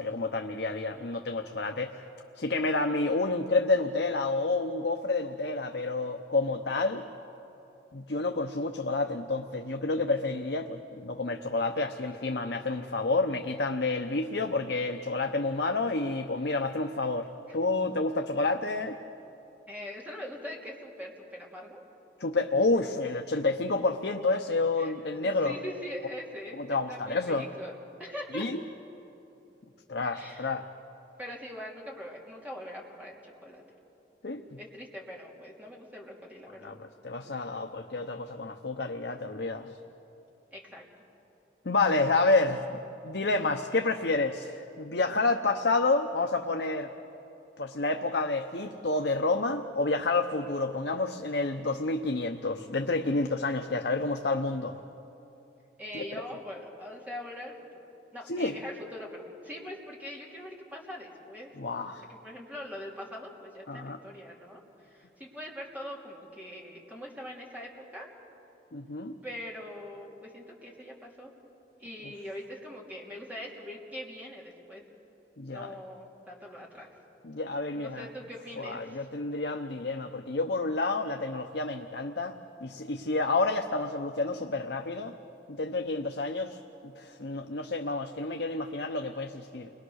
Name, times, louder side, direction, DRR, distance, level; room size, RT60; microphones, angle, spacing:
voice 1, 0.0-2.0 2.4-7.1 7.9-19.0 22.2-25.6 26.6-27.5 28.3-28.6 29.9-30.7 34.2-34.6 36.6-39.8 41.6-42.8 43.0-46.9 47.6-54.8 55.9-56.2 58.3-58.5 61.6-62.1 63.7-64.0 68.7-69.2 75.4-75.8 77.2-78.1 78.6-82.4 82.6-85.1 85.5-86.6 86.8-89.7, left 3 dB, 65° left, 5 dB, 0.9 m, -29 dB
voice 2, 19.7-21.8 24.8-27.7 28.0-28.5 30.1-30.5 31.2-33.6 34.6-36.8 37.2-37.4 40.5-40.8 55.8-57.8 58.1-61.5 62.0-68.1 69.2-71.3 71.8-74.8 75.5-76.9 77.7-79.1, left 1 dB, 10° right, -3 dB, 3.1 m, -42 dB
29.5 x 22.0 x 6.5 m, 2.9 s
head